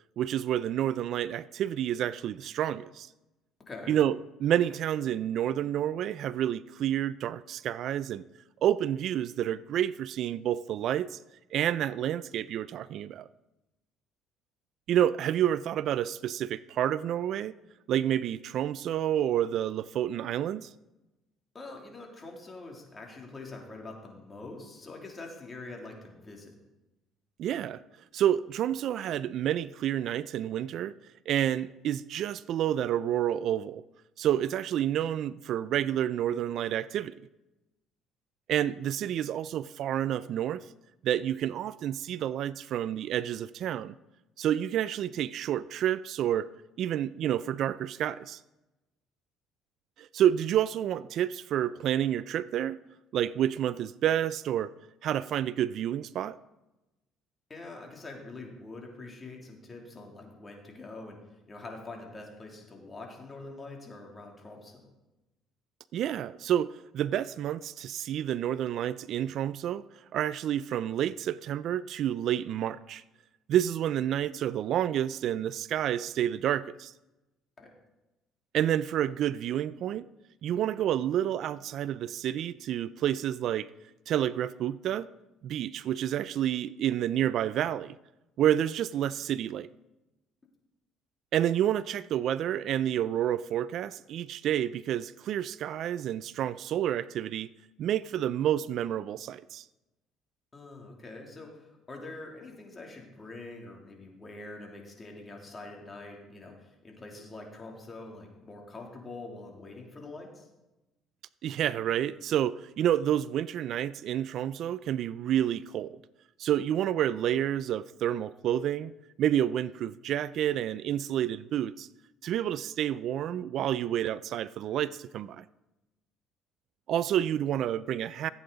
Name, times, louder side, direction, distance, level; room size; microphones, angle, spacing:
voice 1, 0.2-3.1 3.9-8.2 8.6-11.2 11.5-13.3 14.9-17.5 17.9-20.7 27.4-27.8 28.1-30.9 31.3-33.8 34.2-37.2 38.5-40.7 41.0-43.9 44.4-46.5 46.8-48.4 50.0-52.8 53.1-54.7 55.0-56.4 65.9-69.8 70.1-73.0 73.5-76.9 78.5-80.1 80.4-83.7 84.1-85.1 85.4-88.0 88.4-89.7 91.3-97.5 97.8-99.6 111.4-116.0 116.4-118.9 119.2-121.9 122.2-125.4 126.9-128.3, right 11 dB, 60° right, 0.3 m, -29 dB
voice 2, 3.6-3.9 21.5-26.5 57.5-64.8 77.6-77.7 100.5-110.5, left 2 dB, 25° left, 2.9 m, -45 dB
15.0 x 8.5 x 4.0 m
supercardioid pair, 90°, 0 cm